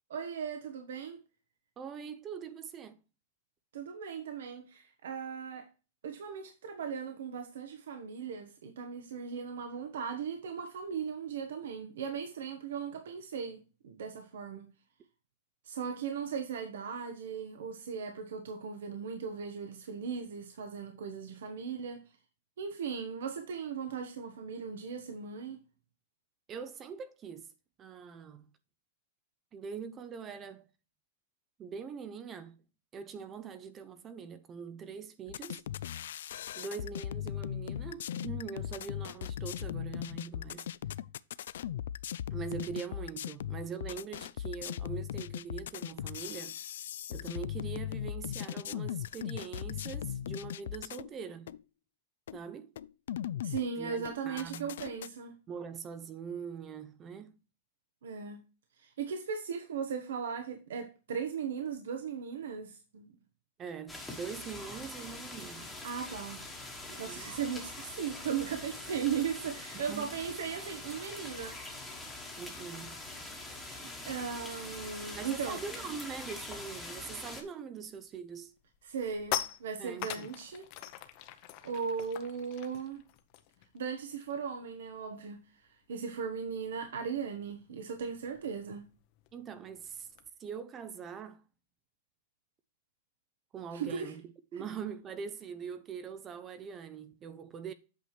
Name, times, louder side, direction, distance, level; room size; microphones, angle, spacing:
voice 1, 0.1-1.2 3.7-5.7 6.0-14.6 15.6-22.0 22.6-25.6 53.4-55.3 58.0-58.4 58.8-63.1 65.8-66.4 67.0-71.6 73.5-75.6 78.8-80.7 81.6-83.0 83.7-88.9 93.7-94.1 94.5-94.6, right 6 dB, 80° right, 1.1 m, -38 dB
voice 2, 1.8-3.0 26.5-27.5 27.8-28.5 29.5-30.7 31.6-32.6 32.9-35.6 36.6-40.7 42.3-46.5 47.1-51.5 52.3-52.7 53.8-54.7 55.5-57.3 63.6-65.7 66.9-67.3 69.7-70.1 72.4-73.0 75.1-78.5 79.8-80.3 89.3-90.1 90.4-91.4 93.5-94.2 94.5-97.7, right 6 dB, 15° right, 0.4 m, -43 dB
sound 1, 35.3-51.1 51.5-51.6 52.3-52.4 52.8-53.7 54.0-55.1, left 10 dB, 70° left, 0.3 m, -38 dB
sound 2, 63.9-77.4, left 2 dB, ahead, 1.2 m, -44 dB
sound 3, 77.9-78.2 78.6-84.5 84.8-85.0 85.3-90.3, left 13 dB, 35° left, 0.7 m, -43 dB
8.3 x 5.8 x 3.1 m
supercardioid pair, 170°, 0 cm